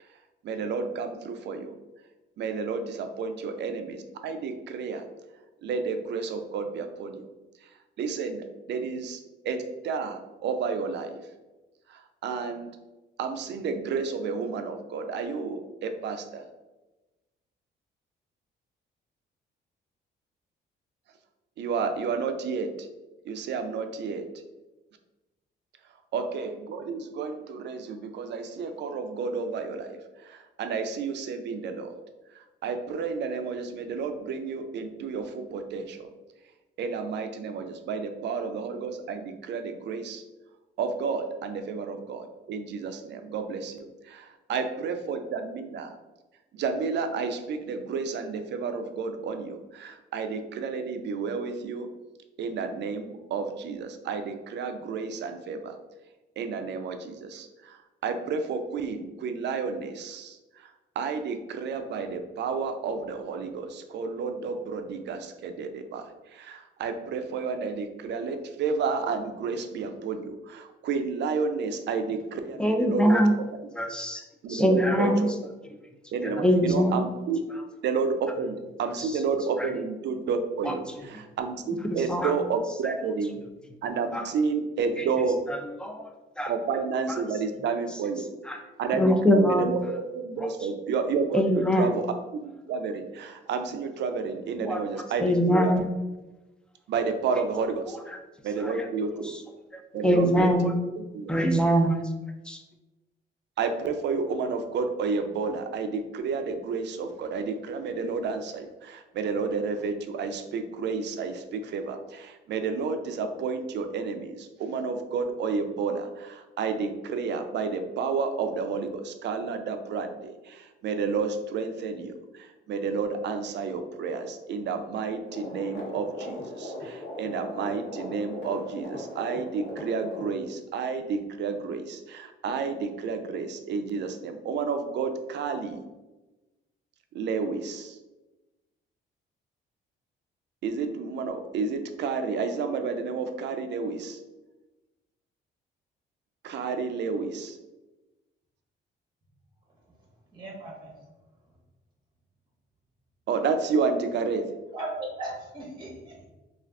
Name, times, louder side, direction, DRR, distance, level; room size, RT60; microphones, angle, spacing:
voice 1, 0.4-1.7 2.4-5.0 5.6-7.3 7.6-7.7 8.0-11.2 11.9-12.7 13.2-16.5 21.6-22.9 23.3-24.3 26.1-31.9 32.3-36.1 36.8-40.2 40.8-46.0 46.5-51.9 52.4-55.8 56.4-73.2 74.4-75.3 76.1-77.4 77.8-83.4 83.8-85.5 86.5-88.3 88.8-89.8 90.1-92.1 92.7-95.7 96.9-98.0 98.4-99.3 99.9-101.7 103.6-135.8 137.1-138.0 140.6-144.2 146.4-147.6 153.3-154.5, right 5 dB, 60° right, 7 dB, 0.4 m, -31 dB
voice 2, 72.6-73.3 73.7-74.2 74.5-75.3 76.2-77.0 79.0-79.1 80.6-80.7 81.9-82.3 82.8-82.9 84.1-84.2 85.5-86.1 86.4-86.5 88.5-88.6 89.0-89.7 90.4-90.5 91.3-91.9 94.6-94.8 95.2-95.9 99.3-99.4 99.7-100.7 101.3-102.0 102.5-102.6, equal, 5° left, 4 dB, 0.4 m, -23 dB
sound 1, 125.2-130.3, left 1 dB, 65° left, 0.9 m, -39 dB
voice 3, 150.3-151.0 154.7-156.3, right 1 dB, 25° right, -2 dB, 0.8 m, -37 dB
2.4 x 2.3 x 3.3 m, 1.1 s
cardioid pair, 90°, 20 cm